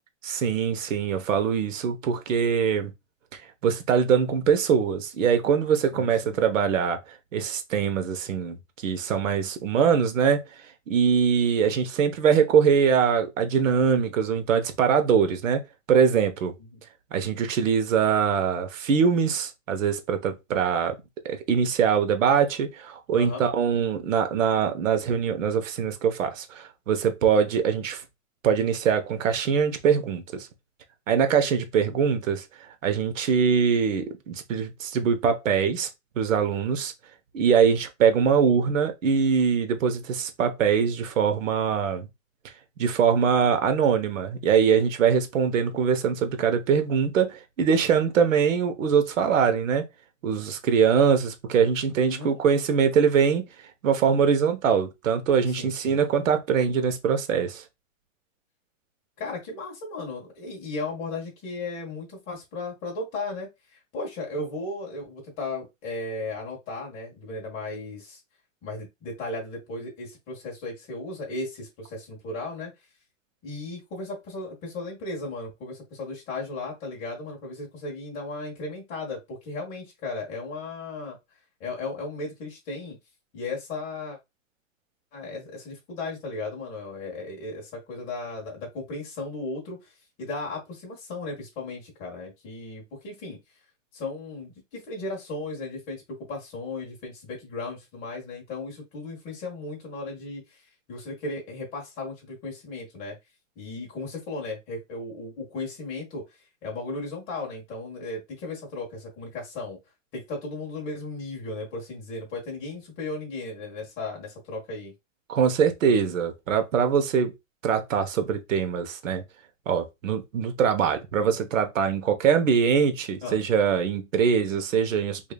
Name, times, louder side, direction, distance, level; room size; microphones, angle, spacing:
voice 1, 0.2-2.9 3.6-7.0 7.3-10.4 10.9-15.6 15.9-16.6 17.1-21.0 21.2-28.0 28.4-30.5 31.1-32.4 32.8-35.9 36.2-36.9 37.3-42.1 42.8-49.8 50.2-53.5 53.8-57.6 115.3-117.3 117.6-119.2 119.7-125.2, right 7 dB, 80° right, 1.0 m, -23 dB
voice 2, 5.9-6.4 16.6-16.8 23.1-23.5 52.0-52.3 55.5-56.0 59.2-68.2 68.6-72.7 73.4-81.2 81.6-83.0 83.3-84.2 85.1-93.4 93.9-103.2 103.5-106.2 106.6-109.8 110.1-114.9 123.2-123.4, left 2 dB, 20° left, 1.4 m, -36 dB
5.0 x 2.7 x 2.3 m
supercardioid pair, 175°, 38 cm